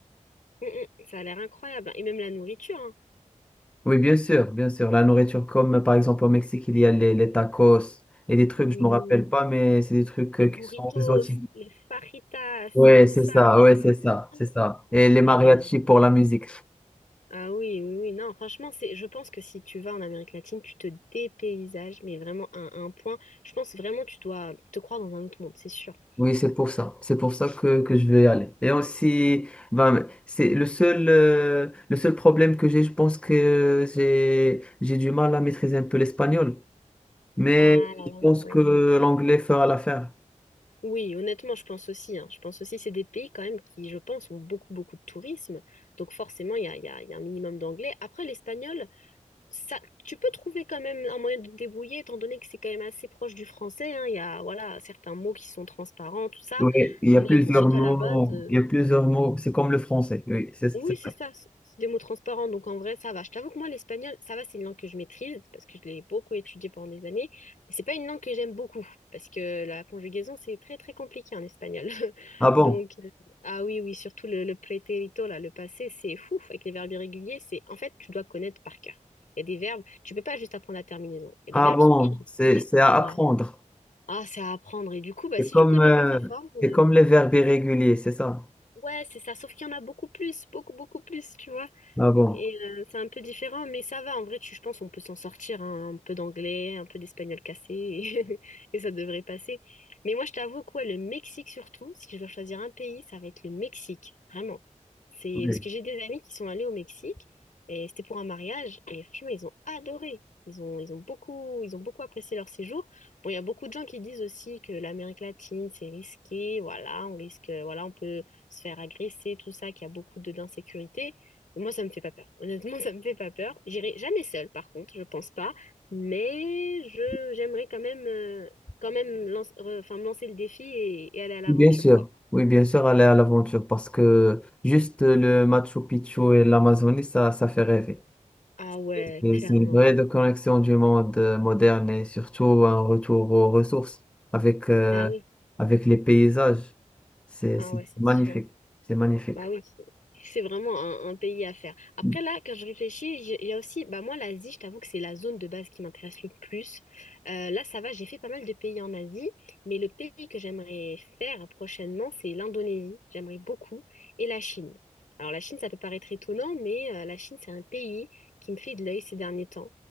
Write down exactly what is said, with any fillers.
Mm, mm, ça a l'air incroyable. Et même la nourriture, hein. Oui, bien sûr, bien sûr. La nourriture, comme euh, par exemple au Mexique, il y a les, les tacos et des trucs, je me rappelle Oui. pas, mais c'est des trucs euh, Les qui sont burritos, exotiques. les fajitas, Ouais, c'est ça, ça, ouais, c'est ça, c'est ça. Et les mariachis pour la musique. Ah oui, oui, oui, non, franchement, c'est, je pense que si tu vas en Amérique latine, tu te dépaysages, mais vraiment à un point. Je pense vraiment tu dois te croire dans un autre monde, c'est sûr. Oui, c'est pour ça. C'est pour ça que, que je vais y aller. Et aussi, ben, c'est le seul, euh, le seul problème que j'ai, je pense que j'ai, j'ai du mal à maîtriser un peu l'espagnol. Mais Ah, la je langue, pense oui. que l'anglais fera l'affaire. Oui, honnêtement, je pense aussi, hein. Je pense aussi c'est des pays quand même qui, je pense, ont beaucoup, beaucoup de tourisme. Donc forcément, il y a, il y a- il y a un minimum d'anglais. Après, l'espagnol, ça, tu peux trouver quand même un moyen de te débrouiller, étant donné que c'est quand même assez proche du français, hein. Il y a voilà, certains mots qui sont transparents, tout ça. Oui, il y a Mais pour se plusieurs faire la base, mots. Il y a plusieurs mots. C'est comme le français. Oui, c'est c'est oui, c'est vrai. ça, c'est c'est des mots transparents, donc en vrai, ça va. Je t'avoue que moi, l'espagnol, ça va, c'est une langue que je maîtrise, parce que je l'ai beaucoup étudié pendant des années, mais c'est pas une langue que j'aime beaucoup, parce que la conjugaison, c'est très très compliqué en espagnol. Ah bon? Donc, euh, ah oui, oui, surtout le, le pretérito, là, le passé, c'est fou, avec les verbes irréguliers, c'est, en fait, tu dois connaître par cœur. Il y a des verbes, tu peux pas juste apprendre la terminaison. Il y a des Ah verbes bon, c'est irréguliers, c'est à ah, apprendre. ah, c'est à apprendre, et du coup, bah, C'est si tu comme, connais pas ta euh, forme, c'est comme les verbes irréguliers, c'est ça? ouais, c'est ça, sauf qu'il y en a beaucoup plus, beaucoup, beaucoup plus, tu vois. Ah bon. Et euh, c'est un peu différent, mais ça va, en vrai, tu, je pense qu'on peut s'en sortir, hein, un peu d'anglais, un peu d'espagnol cassé, et, et ça devrait passer. Mais moi, je t'avoue quoi, le Mexique surtout, si je dois choisir un pays, ça va être le Mexique, vraiment. C'est parce Oui. que j'ai des amis qui sont allés au Mexique, et c'était pour un mariage, et franchement, ils ont adoré. Ils ont, ils ont beaucoup, ils ont beaucoup apprécié leur séjour. Bon, il y a beaucoup de gens qui disent aussi que l'Amérique latine, c'est risqué, voilà, on risque, voilà, on peut se faire agresser, tout ça, qu'il y a beaucoup de d'insécurité. Moi, ça me fait pas peur. Honnêtement, ça me fait pas peur. J'irai jamais seule, par contre, je pense pas. Mais je j'aimerais quand même, euh, quand même lance- re- enfin, me lancer le défi et, et aller à Bien l'aventure, quoi. sûr, oui, bien sûr, aller à l'aventure parce que juste le Machu Picchu et l'Amazonie, ça, ça fait rêver. Ah ouais, Et c'est une clairement. vraie déconnexion du monde euh, moderne et surtout un retour aux ressources avec, Bah euh, oui, avec les paysages. C'est ah c'est ouais, c'est sûr. magnifique, c'est magnifique. Bah oui, c'est c'est vraiment un, un pays à faire. Après, là, quand je réfléchis, il y il y a aussi, bah moi, l'Asie, je t'avoue que c'est la zone de base qui m'intéresse le plus. Euh, là, ça va, j'ai fait pas mal de pays en Asie, mais le pays que j'aimerais faire prochainement, c'est l'Indonésie. J'aimerais beaucoup. Et la Chine. Alors, la Chine, ça peut paraître étonnant, mais euh, la Chine, c'est un pays qui me fait de l'œil ces derniers temps.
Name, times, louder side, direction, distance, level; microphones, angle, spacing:
voice 1, 0.6-2.9 8.6-9.2 10.4-11.3 11.5-12.7 13.0-13.7 14.3-14.6 15.3-15.9 17.3-25.9 37.6-38.6 40.8-49.1 49.5-58.6 60.7-61.4 61.8-73.1 73.4-79.0 79.4-82.6 83.0-83.2 84.1-85.9 86.3-86.9 88.8-91.9 92.3-104.6 105.2-107.2 107.7-110.2 110.5-118.2 118.5-121.1 121.6-128.5 128.8-131.7 138.6-139.8 144.9-145.2 147.6-148.4 149.4-149.6 150.1-164.8 165.2-169.7, left 3 dB, 80° left, 5.3 m, -35 dB
voice 2, 3.9-7.9 8.3-11.2 12.8-16.6 26.2-36.6 37.4-37.9 38.2-40.1 56.6-60.7 72.4-72.7 81.5-83.5 85.4-86.2 86.6-88.4 92.0-92.4 105.4-105.6 131.5-132.1 132.3-138.0 139.0-144.0 144.3-145.1 145.6-146.7 147.4-148.5 148.9-149.4 152.0-152.2, left 1 dB, 10° left, 0.6 m, -20 dB
wide cardioid pair, 55°, 13 cm